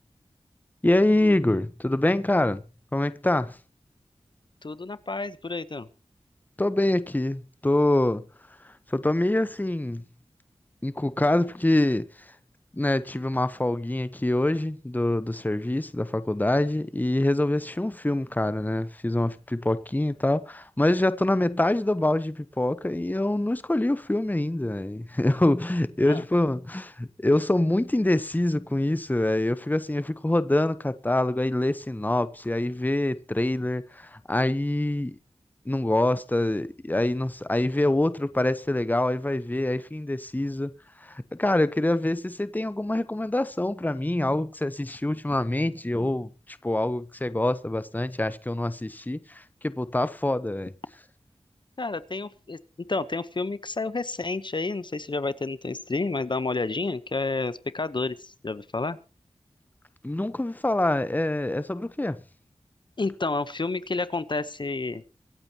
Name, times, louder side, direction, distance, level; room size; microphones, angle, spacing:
voice 1, 0.8-2.6 2.9-3.6 6.6-8.2 8.6-10.0 10.8-12.3 12.7-35.2 35.7-40.7 41.0-50.7 60.0-62.2, left 1 dB, 15° left, 0.9 m, -25 dB
voice 2, 4.6-5.9 26.0-26.2 51.8-52.6 52.9-59.0 63.0-65.0, left 3 dB, 50° left, 0.9 m, -30 dB
24.5 x 8.8 x 2.9 m
wide cardioid pair, 50°, 10 cm